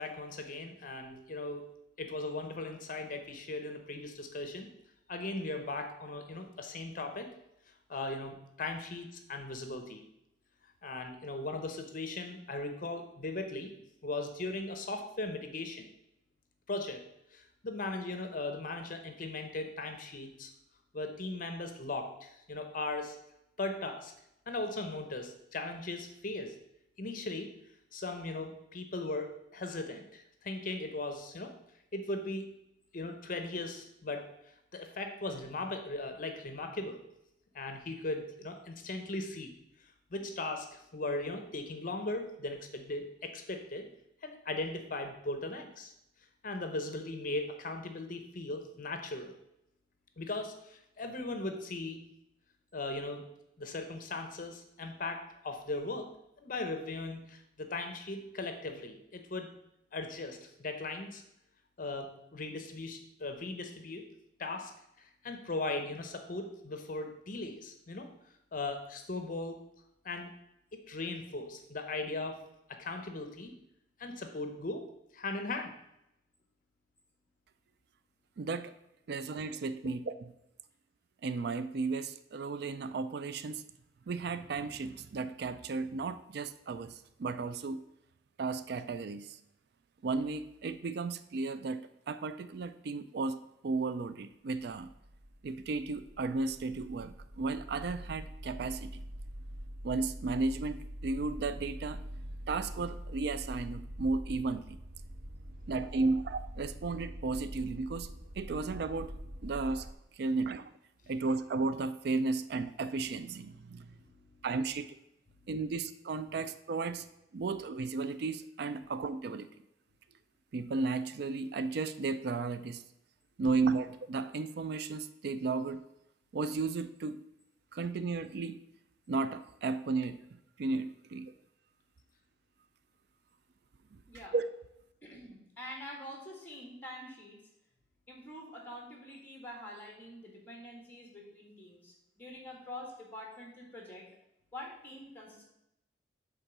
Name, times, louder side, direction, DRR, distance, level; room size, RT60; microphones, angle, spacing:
voice 1, 0.0-1.7 2.0-4.7 5.1-7.3 7.9-10.0 10.8-13.7 14.0-15.9 16.7-17.0 17.3-20.5 20.9-23.2 23.6-24.1 24.5-26.5 27.0-27.5 27.9-31.5 31.9-32.5 32.9-37.0 37.5-39.5 40.1-43.9 44.2-45.9 46.4-49.4 50.2-52.0 52.7-53.3 53.6-56.1 56.4-59.5 59.9-61.2 61.8-64.1 64.4-64.7 65.0-68.1 68.5-69.6 70.0-70.3 70.7-72.4 72.7-73.5 74.0-74.9 75.1-75.7, left 2 dB, 50° left, 6 dB, 0.8 m, -38 dB
voice 2, 78.4-78.7 79.1-80.1 81.2-83.6 84.1-87.8 88.4-89.4 90.0-94.9 95.4-99.0 99.8-102.0 102.5-104.8 105.7-108.1 108.4-109.1 109.4-109.9 110.2-110.7 111.1-113.9 114.4-115.0 115.5-117.1 117.3-119.5 120.5-122.8 123.4-125.8 126.3-127.2 127.7-128.6 129.1-131.3 134.3-134.4, right 3 dB, 65° right, 12 dB, 0.4 m, -34 dB
sound 1, 94.6-109.9, equal, 90° right, 0.9 m, -44 dB
voice 3, 135.0-137.4 138.1-144.1 144.5-145.5, left 1 dB, 10° left, 0 dB, 2.0 m, -46 dB
8.0 x 3.9 x 6.0 m, 0.82 s
head